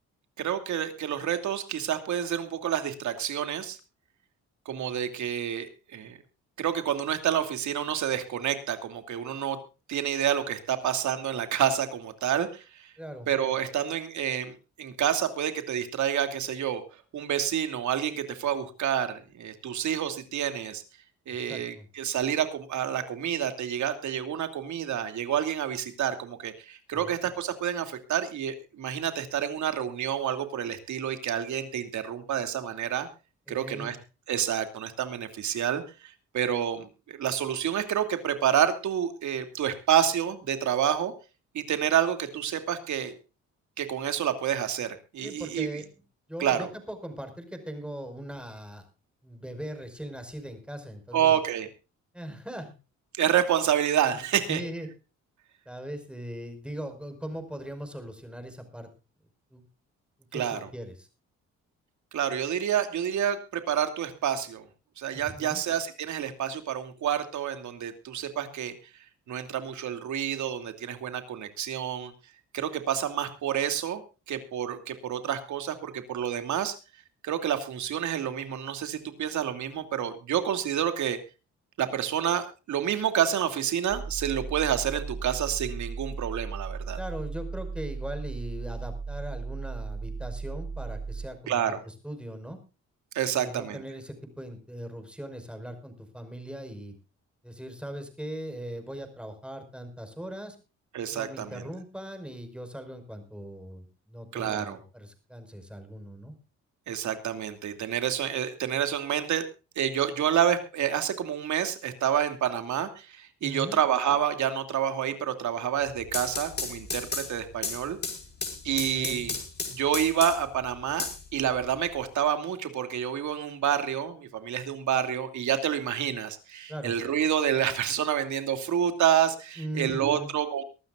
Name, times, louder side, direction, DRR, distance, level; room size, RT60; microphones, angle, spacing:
voice 1, 0.4-3.8 4.7-6.2 6.6-9.6 9.9-12.9 13.3-16.8 17.1-20.8 21.3-33.1 33.5-34.0 34.3-35.8 36.3-41.1 41.5-43.1 43.8-45.7 46.4-46.7 51.1-51.7 53.2-54.6 60.3-60.6 62.1-64.6 65.0-68.7 69.3-72.1 72.5-74.0 74.3-76.8 77.2-81.2 81.8-87.0 91.5-91.8 93.1-93.8 100.9-101.7 104.3-104.8 106.9-109.5 109.8-118.0 118.6-119.3 119.7-121.1 121.3-130.6, right 9 dB, 70° right, 8 dB, 2.8 m, -28 dB
voice 2, 13.0-13.3 21.3-21.9 26.9-27.1 33.5-34.0 45.2-45.9 46.3-48.9 49.2-51.3 52.1-52.7 54.1-54.9 55.7-58.9 59.5-59.6 60.3-61.1 65.1-65.6 87.0-91.6 91.9-92.6 93.3-96.9 97.4-100.6 101.1-106.3 113.4-113.8 118.7-119.2 126.7-126.9 129.6-130.3, right 1 dB, 5° right, 7 dB, 5.4 m, -39 dB
sound 1, 83.9-91.3, right 4 dB, 30° right, 7.6 m, -36 dB
sound 2, 115.9-120.6 121.0-122.0, left 4 dB, 35° left, 5.6 m, -34 dB
23.0 x 13.0 x 2.5 m, 0.32 s
cardioid pair, 90°, 30 cm